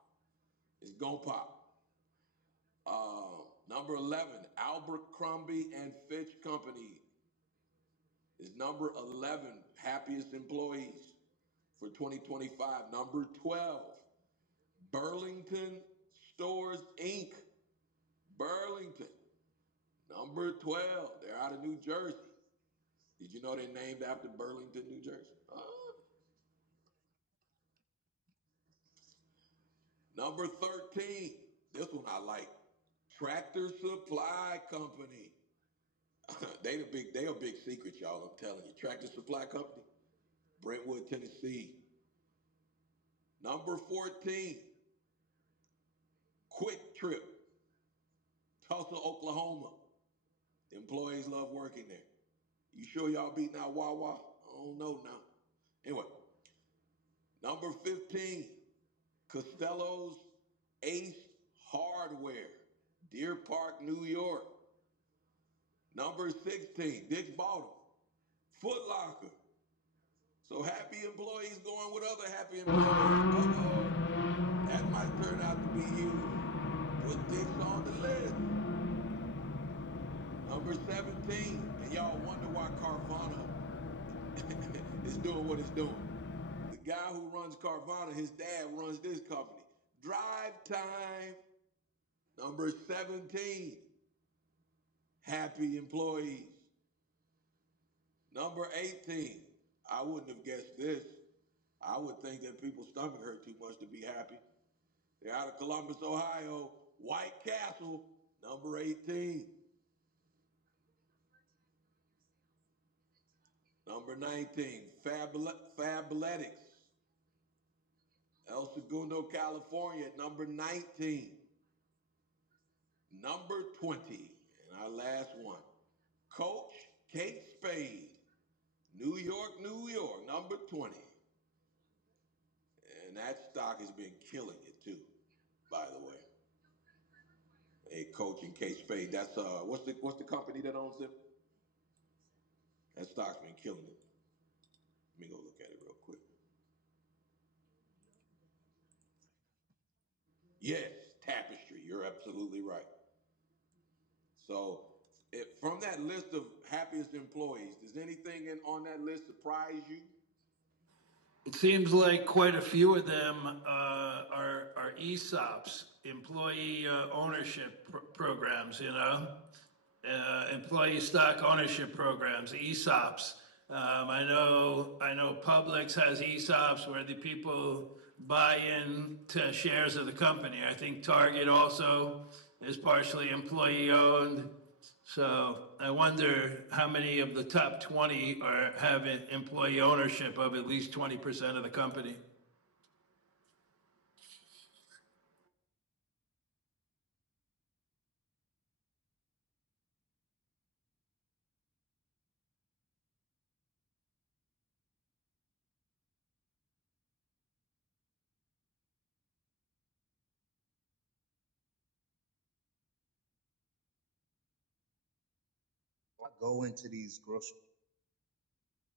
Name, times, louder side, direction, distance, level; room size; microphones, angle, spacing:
voice 1, 0.8-1.5 2.9-7.0 8.4-11.1 11.8-14.0 14.9-15.8 16.1-17.4 18.3-19.1 20.1-22.2 23.2-25.9 30.1-31.3 31.7-32.5 33.1-35.3 36.3-39.8 40.6-41.7 43.4-44.6 46.5-47.2 48.6-49.7 50.7-52.0 52.7-55.2 55.8-56.1 57.4-58.5 59.3-60.2 60.8-61.3 61.6-62.6 63.1-64.5 65.9-67.7 68.5-69.3 70.4-74.0 74.6-76.4 77.0-78.3 80.5-83.5 84.4-86.0 86.7-89.6 90.0-91.4 92.4-93.8 95.2-96.5 98.3-99.4 99.8-101.1 101.8-104.4 105.2-106.7 107.0-108.0 108.4-109.5 113.9-116.5 118.5-121.3 123.1-124.3 124.6-125.6 126.3-128.1 128.9-131.0 132.8-135.0 135.7-136.2 137.1-137.2 137.9-141.1 143.0-143.9 145.2-146.2 150.6-152.8 154.4-154.8 155.3-160.1, right 3 dB, 40° right, 1.4 m, -41 dB
Race car auto racing, 72.7-86.7, left 2 dB, 55° left, 1.0 m, -36 dB
voice 2, 161.5-169.3 170.0-173.3 173.7-177.8 178.2-184.5 185.1-192.2, right 3 dB, 90° right, 2.3 m, -31 dB
voice 3, 216.2-217.5, right 4 dB, 60° right, 0.9 m, -39 dB
29.0 x 22.5 x 4.5 m
head